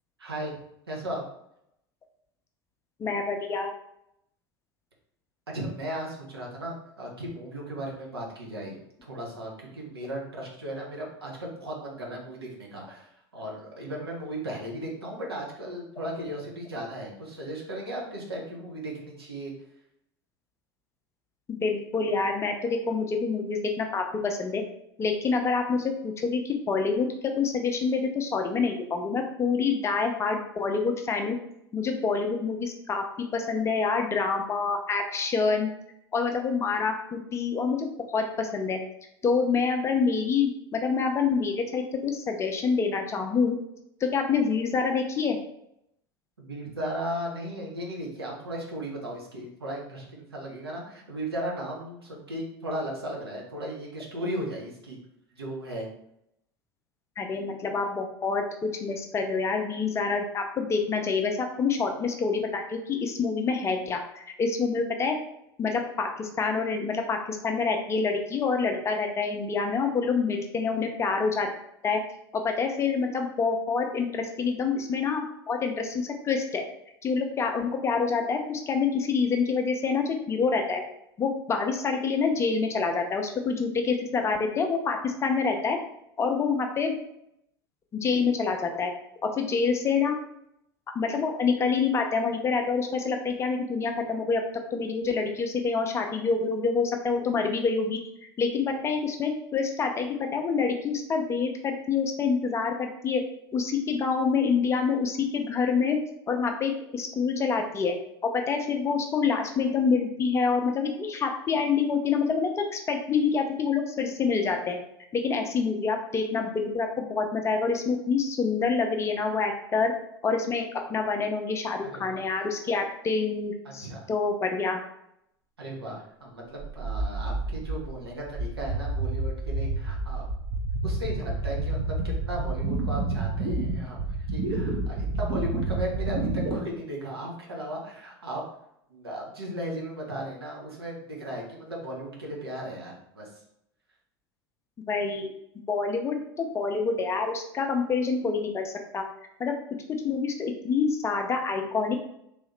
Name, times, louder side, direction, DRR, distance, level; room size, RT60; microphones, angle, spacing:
voice 1, 0.2-0.6 0.9-1.2 5.5-8.8 9.1-19.5 46.4-55.0 55.3-55.9 121.8-122.2 123.6-124.1 125.6-130.3 130.8-138.4 138.9-143.4, right 1 dB, 75° right, -2 dB, 0.9 m, -36 dB
voice 2, 3.0-3.7 21.5-24.6 25.0-31.4 31.7-35.7 36.1-38.8 39.2-43.6 44.0-45.4 57.2-65.2 65.6-71.5 71.8-72.0 72.3-76.6 77.0-80.8 81.2-85.8 86.2-86.9 87.9-88.9 89.2-90.2 90.9-94.4 94.7-98.0 98.4-103.2 103.5-106.0 106.3-108.0 108.2-114.8 115.1-119.9 120.2-124.8 144.9-145.3 145.7-149.0 149.4-149.6 149.9-151.9, left 5 dB, 20° left, 4 dB, 0.5 m, -27 dB
sound 1, 126.6-136.6, right 2 dB, 45° right, 0.7 m, -29 dB
3.2 x 2.7 x 3.1 m, 0.77 s
figure-of-eight pair, 80°, 13 cm